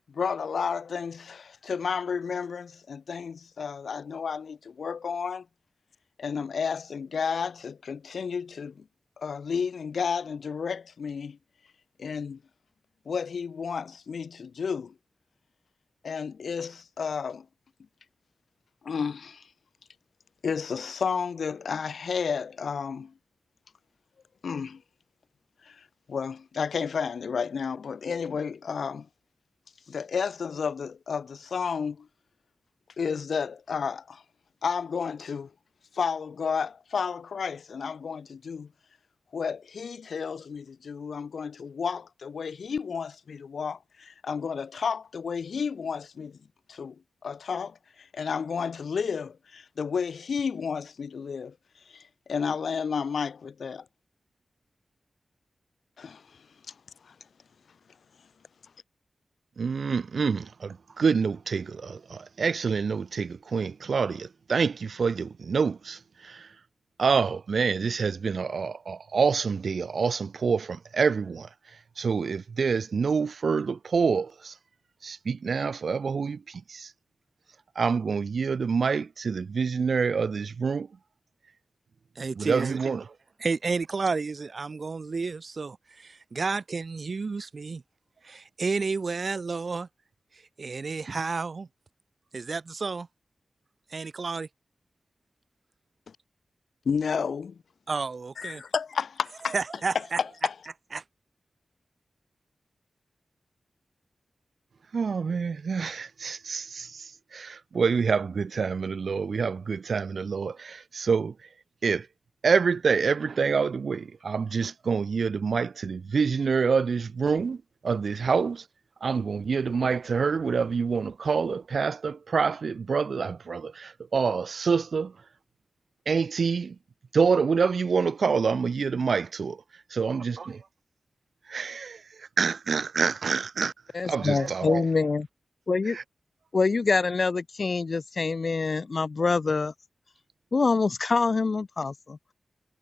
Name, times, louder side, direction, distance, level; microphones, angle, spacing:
voice 1, 0.1-5.5 6.2-8.8 9.2-11.4 12.0-12.4 13.1-14.9 16.0-17.5 18.8-19.5 20.4-23.1 24.4-24.8 25.6-29.1 29.9-32.1 33.0-34.2 34.6-35.5 35.9-38.7 39.3-46.4 46.7-47.0 47.2-51.6 51.9-52.0 52.3-53.9 56.0-56.7 57.0-57.1 96.9-97.6 98.4-99.6 99.9-100.5, left 6 dB, 85° left, 3.8 m, -32 dB
voice 2, 59.6-66.5 67.0-74.5 75.0-76.9 77.7-80.9 82.3-83.1 104.9-111.5 111.8-112.1 112.4-118.6 119.0-125.1 126.1-126.8 127.1-129.6 129.9-130.6 131.5-133.7 134.0-134.8 135.8-136.0, right 5 dB, 70° right, 1.4 m, -27 dB
voice 3, 82.2-82.8 83.4-87.8 88.2-89.9 90.6-91.7 92.3-93.1 93.9-94.5 97.9-98.6 99.5-100.2 100.9-101.0, right 4 dB, 55° right, 1.9 m, -31 dB
voice 4, 133.9-135.3 135.7-136.0 136.5-139.7 140.5-142.2, left 4 dB, 50° left, 1.6 m, -25 dB
wide cardioid pair, 105°, 0 cm